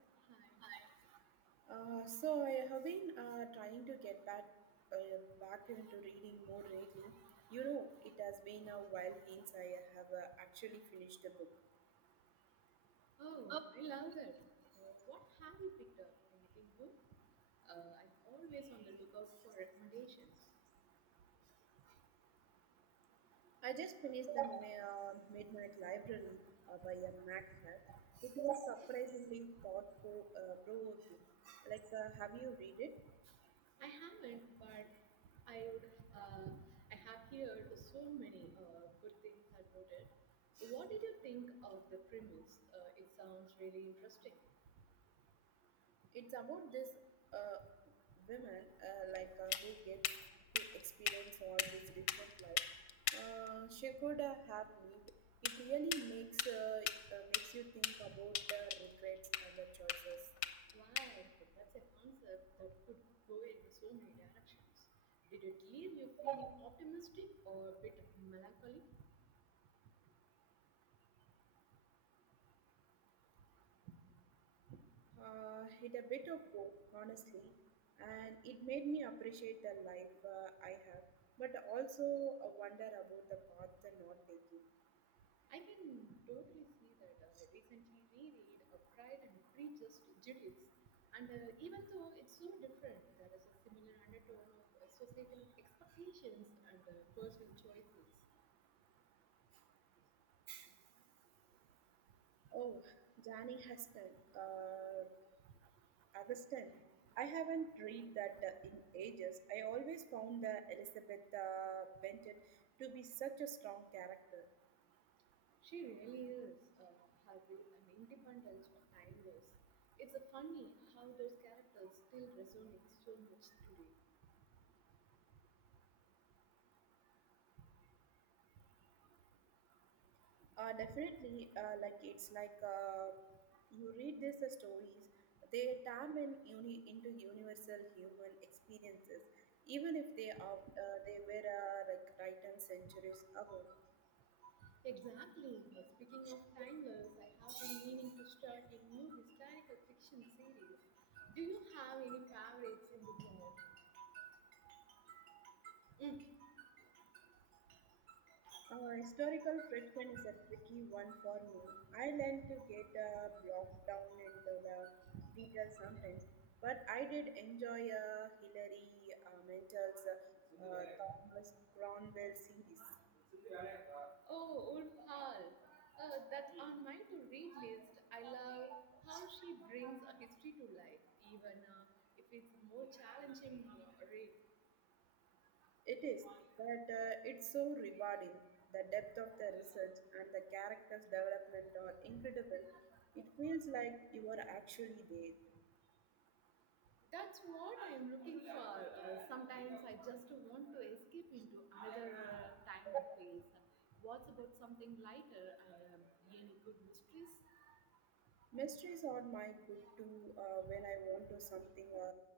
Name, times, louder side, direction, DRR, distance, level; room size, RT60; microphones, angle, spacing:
voice 1, 0.6-1.2 1.7-4.5 4.9-11.5 13.5-13.6 23.6-26.4 26.7-27.8 28.2-31.0 31.6-32.9 46.1-46.9 47.3-47.6 48.2-50.0 50.5-52.6 53.1-55.1 55.4-60.2 66.2-66.6 75.2-77.5 78.0-81.0 81.4-84.6 102.5-105.1 106.1-106.7 107.2-112.4 112.8-114.4 130.6-133.2 133.7-135.0 135.5-138.3 138.7-139.2 139.7-143.7 158.7-160.3 160.7-164.9 165.4-166.2 166.6-170.2 170.6-171.4 171.8-172.8 179.1-179.2 185.9-186.2 186.6-188.4 188.7-192.6 193.1-195.3 202.9-203.1 208.5-212.1, right 9 dB, 60° right, 11 dB, 0.8 m, -46 dB
voice 2, 13.2-14.3 14.8-15.7 16.0-16.1 16.6-16.9 17.7-20.1 27.9-28.0 31.5-31.6 33.8-34.9 35.5-35.9 36.1-36.6 36.9-40.0 40.6-42.4 42.7-44.2 60.7-61.2 61.6-61.7 62.0-62.7 63.3-64.0 65.3-68.8 85.5-86.6 87.0-87.1 87.7-87.8 88.1-88.6 89.0-89.2 89.6-89.9 90.3-90.5 91.1-93.3 93.7-94.4 95.0-95.4 96.0-97.8 100.5-100.7 115.7-116.9 117.3-117.6 118.0-118.6 119.0-119.4 120.0-120.7 120.9-122.7 123.1-123.3 143.5-143.6 144.8-145.8 146.1-149.8 150.1-150.7 151.2-154.3 154.7-154.8 155.1-156.2 158.5-158.6 159.6-159.7 160.1-160.2 161.7-161.8 164.3-164.4 165.1-165.2 170.6-171.0 172.8-172.9 173.4-175.5 175.9-177.9 178.1-180.1 180.4-181.0 181.2-181.8 182.3-182.4 182.7-184.3 186.1-186.4 192.2-192.3 197.1-203.4 204.0-206.5 206.8-207.3, right 7 dB, 90° right, 10 dB, 1.5 m, -51 dB
sound 1, 48.2-62.9, left 10 dB, 70° left, 1.3 m, -45 dB
14.5 x 6.3 x 8.4 m, 1.2 s
omnidirectional pair, 2.0 m